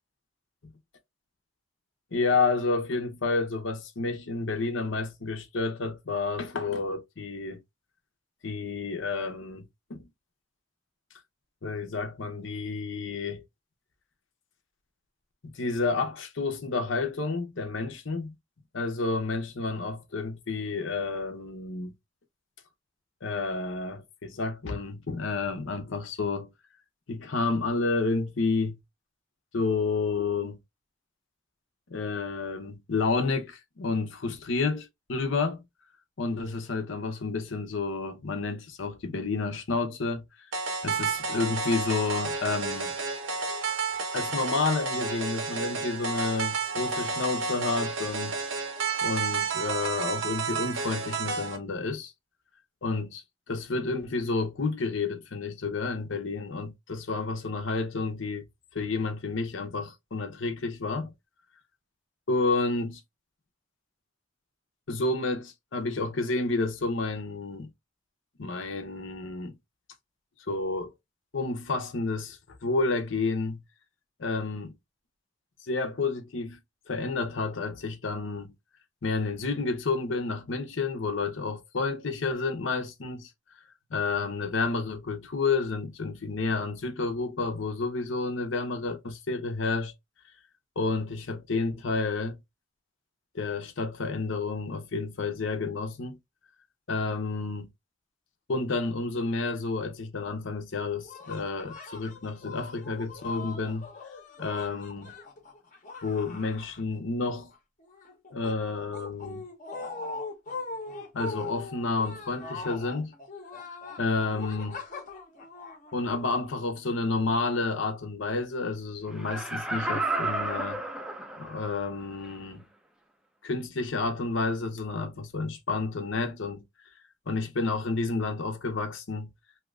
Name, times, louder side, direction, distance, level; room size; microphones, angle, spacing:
voice 1, 2.1-7.6 8.4-10.1 11.6-13.4 15.4-18.3 18.7-21.9 23.2-26.5 27.1-28.8 29.5-30.6 31.9-35.6 36.2-40.2 40.8-42.9 44.1-48.4 49.0-52.1 52.8-53.2 53.5-58.4 58.7-61.1 62.3-63.0 64.9-67.7 68.4-69.5 70.5-70.9 71.3-73.6 74.2-74.7 75.7-76.6 76.9-78.5 79.0-83.3 83.9-89.9 90.8-92.4 93.3-96.2 96.9-97.7 98.5-103.9 104.4-105.1 106.0-107.5 108.3-109.4 111.1-113.1 114.0-114.8 115.9-120.8 121.4-122.6 123.4-126.6 127.3-129.3, left 3 dB, 75° left, 0.7 m, -30 dB
sound 1, 40.5-51.6, right 4 dB, 75° right, 0.8 m, -31 dB
sound 2, 101.0-107.3 107.5-116.5, left 3 dB, 40° left, 0.8 m, -41 dB
Laughter, 119.1-121.8 122.2-122.3, right 2 dB, 5° right, 0.4 m, -31 dB
2.8 x 2.4 x 3.2 m
head